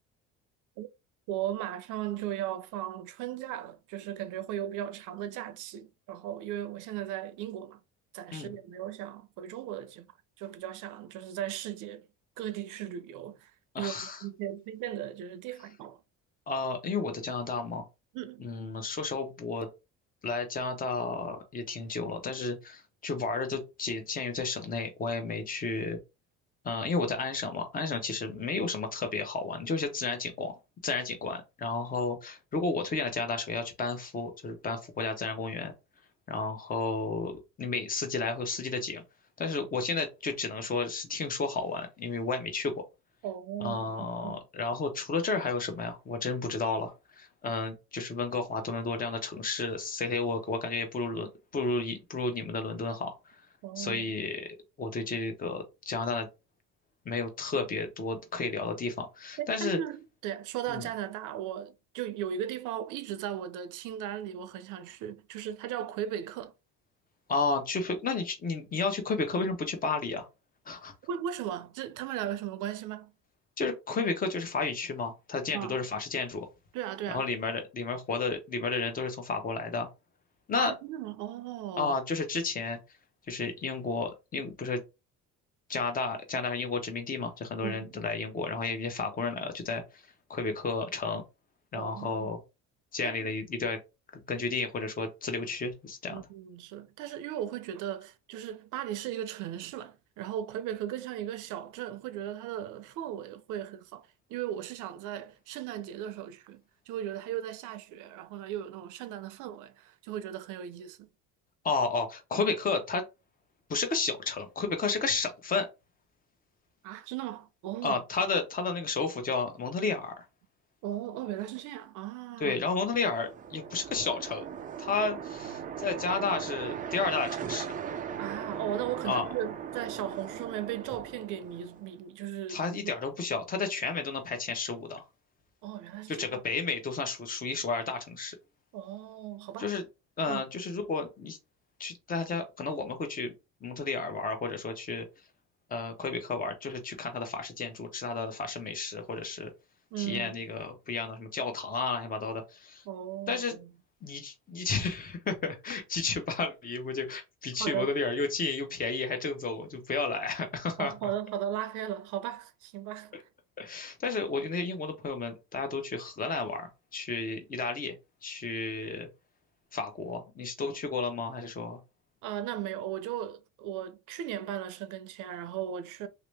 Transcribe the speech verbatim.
我马上就要放春假了，就是感觉会有比较长的假期。然后因为我现在在英国嘛，暂时也嗯，没有想回中国的计划，就比较想就是在世界各地去旅游。你有没有一些推荐的就是地方给我？啊，因为我在加拿大嘛，嗯嗯，说实话，我来加拿大也挺久了，但是去玩儿的都仅限于在省内，我也没去。嗯，因为我在安省嘛，安省其实没有什么特别好玩，就是自然景观，自然景观。然后，如果我推荐的加拿大，首先要去班夫，就是班夫国家自然公园，然后你每四季来会有四季的景，但是我现在就只能说是听说好玩，因为我也没去过。哦，嗯，然后除了这儿还有什么呀？我真不知道了。嗯，就是温哥华、多伦多这样的城市，City Walk，我感觉也不如伦，不如一不如你们的伦敦好，所哦，以我对这个加拿大没有特别多可以聊的地方。哎，但是，但是对啊，说到加嗯拿大，我就有一个地方一直在我的清单里，我很想去，就是它叫魁北克。啊，去魁，那你去你你要去魁北克，为什么不去巴黎啊？为为什么？这他们俩有什么关系吗？就是魁北克就是法语区嘛，它的建筑都是啊，法式建筑，对啊，对然后啊，里面的里面活的里面的人都是从法国来的。啊，那真的吗？哦，啊，就是之前就是英国英不是加拿大加拿大是英国殖民地嘛，就很多人嗯，都来英国，然后也有一些法国人来了，就在魁北克城，然哦，后建立了一一段根根据地或者说自留区，是这样的。嗯，是，但是因为我会觉得，就是巴黎是一个城市嘛，然后魁北克更像一个小镇，会觉得它的氛围会很好。因为我是想在圣诞节的时候去，就会觉得它又在下雪，然后呢又有那种圣诞的氛围，就会觉得很有意思。哦哦，魁北克它不是个小城，魁北克是个省份啊，真的吗？啊，哦，它的它的那个首府叫蒙特利尔。哦哦，原来是这样对，啊！然后蒙特利尔也不是个小城，它在加拿大是第二大的城市啊哦，那我可能啊，是在小红书上面被照片给迷迷，迷就是它一点儿都不小，它在全美都能排前十五的，哦，原来是就整个这样。北美都算数数一数二的大城市。哦，好吧，就是嗯、呃嗯就是如果你去，大家可能我们会去蒙特利尔玩儿或者说去呃魁北克玩儿就是去看它的法式建筑，吃它的法式美食，或者是体验嗯，那个不一样的什么教堂啊，乱七八糟的。但哦，是你你去你去巴黎，不就比去蒙特好的，利尔又近又便宜还正宗，就不要来。好好的，好的，拉黑了，好吧，行吧。但是我觉得那些英国的朋友们，大家都去荷兰玩儿去意大利，去法国，你是都去过了吗？还是说？啊、那没有，我就我去年办了申根签，然后我去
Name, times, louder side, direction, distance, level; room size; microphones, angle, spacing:
voice 1, 1.3-7.8 8.1-12.1 12.4-13.5 13.8-16.0 18.1-18.5 43.2-44.4 53.6-54.0 59.4-66.5 71.1-73.1 75.5-75.8 76.7-77.2 80.6-82.0 87.6-88.0 91.7-92.3 93.0-93.3 96.1-111.1 116.8-118.0 120.8-122.6 128.2-132.9 135.6-136.4 138.7-139.7 140.3-140.4 149.9-150.4 152.9-153.7 157.6-157.9 160.8-163.2 172.2-176.1, right 11 dB, 70° right, 0.6 m, -37 dB
voice 2, 13.7-14.2 16.5-17.8 18.4-19.7 20.2-26.0 26.6-30.5 30.8-35.7 36.3-39.0 39.4-42.8 43.6-53.4 53.8-54.5 54.8-56.3 57.0-59.8 60.7-60.9 67.3-70.3 70.7-70.9 73.6-76.5 77.1-79.9 80.5-80.8 81.8-82.8 83.3-84.8 85.7-90.0 90.3-91.2 91.7-92.4 92.9-93.8 94.3-96.2 111.6-113.0 113.7-115.7 117.8-120.3 122.4-124.4 124.8-127.7 129.0-129.3 132.5-135.0 136.1-138.4 139.6-139.8 140.2-141.4 141.8-143.3 143.6-145.1 145.7-149.5 150.0-152.8 153.3-153.6 154.0-160.9 163.1-163.2 163.6-168.0 168.2-169.1 169.7-171.8, left 4 dB, 25° left, 0.9 m, -32 dB
sound 1, 122.9-132.0, right 8 dB, 25° right, 0.4 m, -39 dB
3.1 x 2.9 x 3.3 m
cardioid pair, 125°, 32 cm